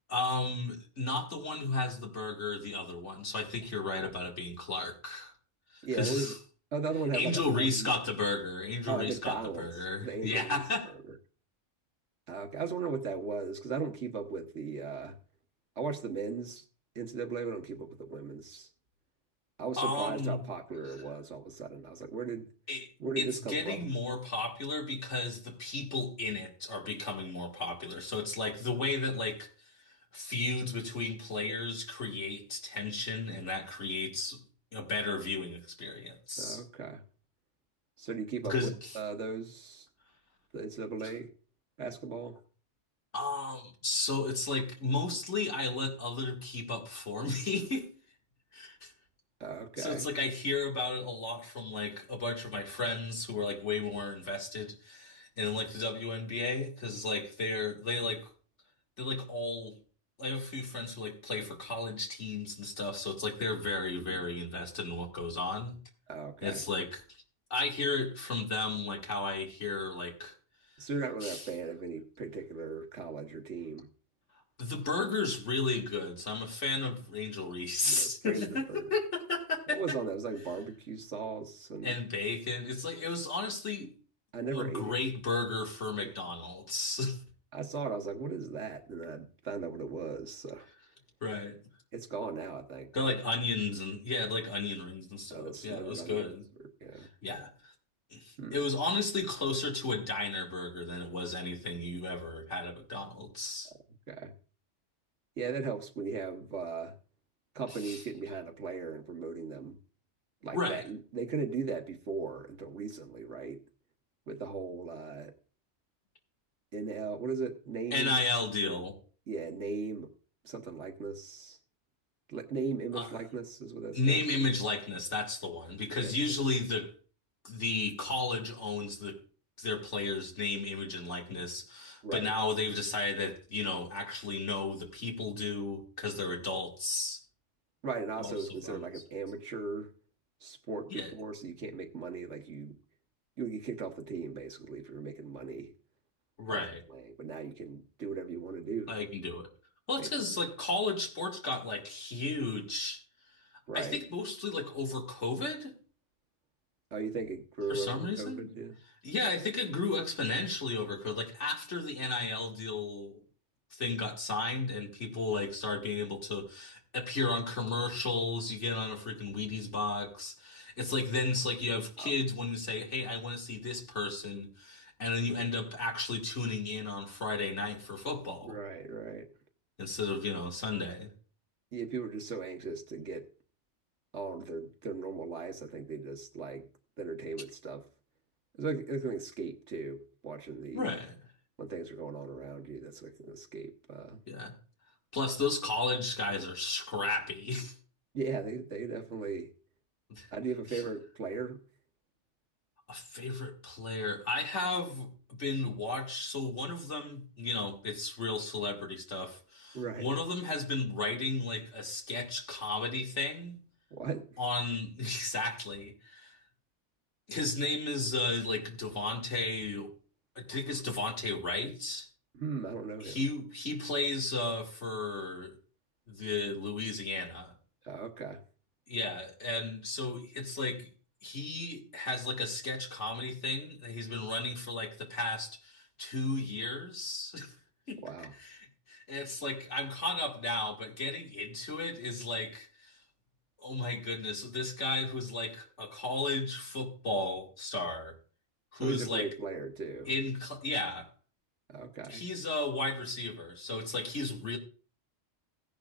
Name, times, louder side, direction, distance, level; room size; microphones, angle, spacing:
voice 1, 0.1-5.3 5.7-6.3 7.1-10.9 19.8-20.4 22.7-22.9 23.2-29.5 30.1-34.4 34.7-36.6 38.4-39.0 43.1-47.9 48.5-48.9 49.8-58.3 59.0-59.8 60.2-65.8 66.4-67.2 67.5-70.3 71.2-71.5 74.6-79.8 81.8-83.9 84.5-87.2 91.2-91.6 92.9-96.4 97.0-97.7 98.1-103.7 107.8-108.0 110.5-110.8 117.9-119.0 122.9-123.1 123.9-126.9 127.4-129.2 129.6-137.2 138.2-139.0 140.9-141.1 146.4-146.8 148.9-149.5 149.9-153.0 153.7-155.8 157.7-158.5 159.0-163.2 163.7-178.6 179.8-181.1 190.7-191.2 194.3-194.5 195.1-197.7 200.1-200.3 200.7-200.8 202.9-213.6 214.4-216.4 217.3-219.9 220.4-222.1 223.0-225.5 226.1-227.5 228.9-230.9 231.2-237.5 237.9-238.0 238.4-238.6 238.9-243.0 243.6-248.1 248.7-249.3 250.1-251.1 252.1-254.6, left 3 dB, 75° left, 2.5 m, -34 dB
voice 2, 5.8-6.3 6.7-7.9 8.9-9.7 10.0-10.6 11.1-11.2 12.3-15.2 15.8-16.6 16.9-18.7 19.6-22.5 23.0-23.8 28.7-28.8 36.4-37.0 38.0-38.6 38.9-39.9 40.5-41.3 41.8-42.4 49.4-50.0 64.1-64.2 66.1-66.6 70.8-73.9 77.8-78.9 79.7-81.9 84.3-85.0 86.0-86.1 87.5-90.7 91.9-92.9 95.3-96.3 96.8-97.1 98.4-98.5 104.1-104.3 105.4-107.0 107.5-109.8 110.4-113.6 114.3-115.3 116.7-118.2 119.3-120.1 120.4-121.6 122.3-124.4 126.0-126.1 132.0-132.3 137.8-139.9 140.4-142.7 143.4-145.7 146.5-146.6 146.9-148.9 150.0-150.1 153.7-154.0 156.9-158.8 172.0-172.1 178.4-179.3 181.7-183.2 184.1-186.6 187.0-187.8 188.6-190.9 191.6-194.2 198.1-199.5 200.3-201.6 209.7-210.1 213.9-214.3 222.3-223.2 227.8-228.4 238.0-238.3 248.8-250.1 251.7-252.2, right 4 dB, 75° right, 1.5 m, -38 dB
16.5 x 10.5 x 2.5 m
omnidirectional pair, 1.2 m